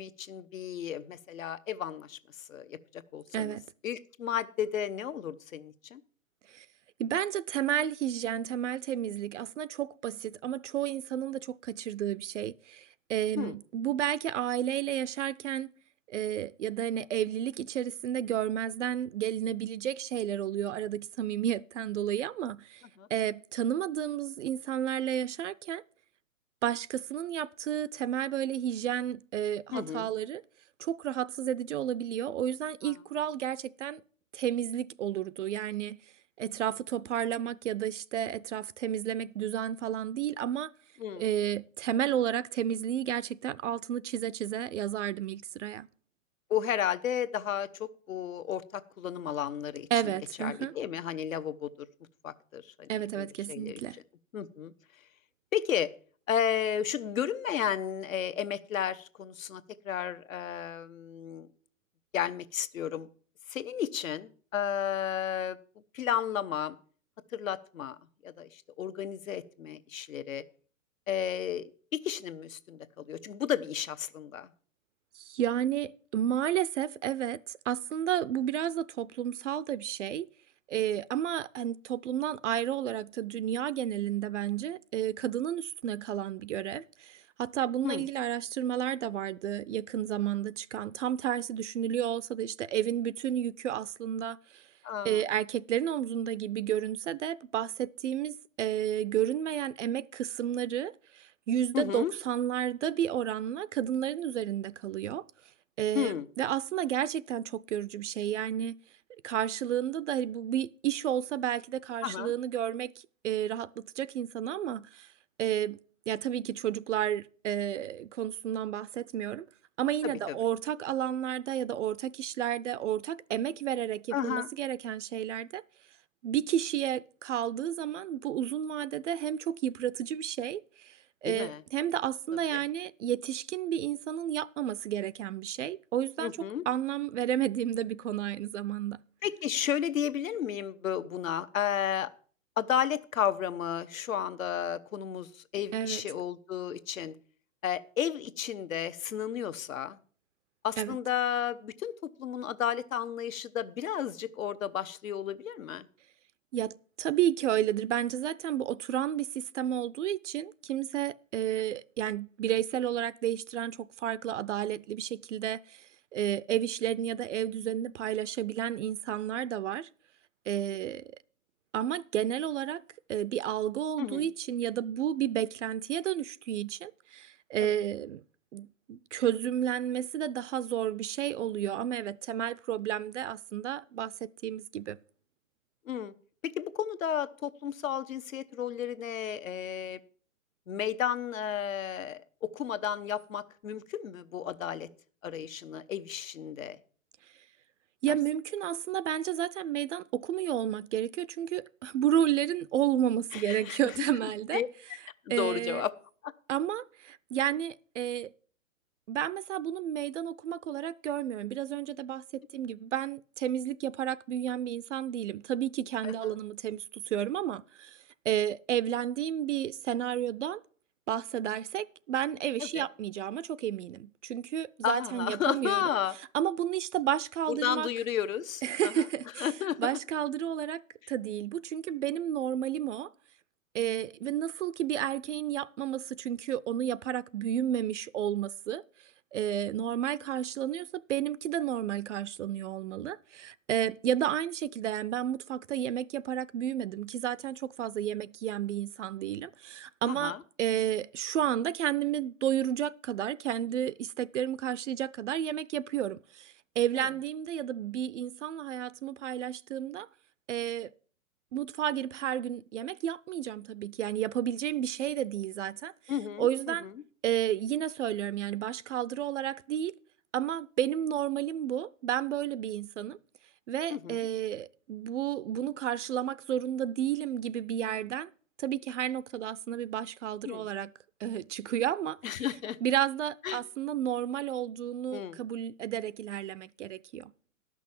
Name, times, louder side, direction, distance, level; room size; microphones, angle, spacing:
voice 1, 0.0-2.2 2.5-3.6 3.8-6.0 13.4-13.5 23.0-23.1 29.7-30.1 32.8-32.9 41.0-41.2 46.5-49.9 50.4-51.9 52.2-52.9 53.2-53.8 54.3-54.7 55.5-55.9 56.3-61.5 62.1-63.1 63.5-65.6 65.9-66.8 67.3-68.0 68.2-70.4 71.1-74.5 87.8-88.0 94.8-95.2 101.7-102.1 105.9-106.3 112.0-112.3 120.0-120.3 124.1-124.5 131.2-131.6 132.5-132.6 136.2-136.6 139.2-142.1 142.6-147.1 147.6-150.0 150.6-155.9 174.0-174.3 177.6-177.7 185.9-186.1 186.4-190.0 190.7-194.9 195.2-196.8 203.3-203.8 204.5-204.7 205.3-205.9 206.2-206.3 216.0-216.1 222.6-222.9 224.8-226.1 227.5-229.1 229.4-230.0 250.1-250.4 257.0-257.1 266.1-266.9 273.9-274.2 280.4-280.6 282.2-282.8 283.4-283.6 285.1-285.4, left 9 dB, 70° left, 1.0 m, -33 dB
voice 2, 3.3-3.6 6.5-6.7 7.0-15.7 16.1-22.8 23.1-25.8 26.6-30.4 30.8-34.0 34.3-36.0 36.4-40.7 41.2-45.9 49.9-50.8 52.9-54.0 75.1-80.3 80.7-94.7 95.0-105.2 105.8-108.8 109.2-112.9 113.2-115.1 115.4-115.8 116.1-119.5 119.8-125.6 126.2-136.3 136.7-139.0 145.7-146.0 150.8-151.0 156.5-169.9 170.5-171.2 171.7-172.8 173.1-178.2 178.5-185.0 198.0-204.6 205.3-205.8 206.5-208.3 209.1-220.6 221.1-225.9 226.3-227.9 228.6-229.5 229.8-230.8 231.1-233.1 233.7-238.8 239.3-260.1 260.5-260.9 261.5-265.9 266.4-266.9 267.2-269.9 270.3-273.2 273.7-278.3 278.6-280.9 281.2-282.4 282.8-287.3, right 11 dB, 60° right, 0.5 m, -32 dB
12.0 x 6.1 x 7.2 m
hypercardioid pair, 145°, 41 cm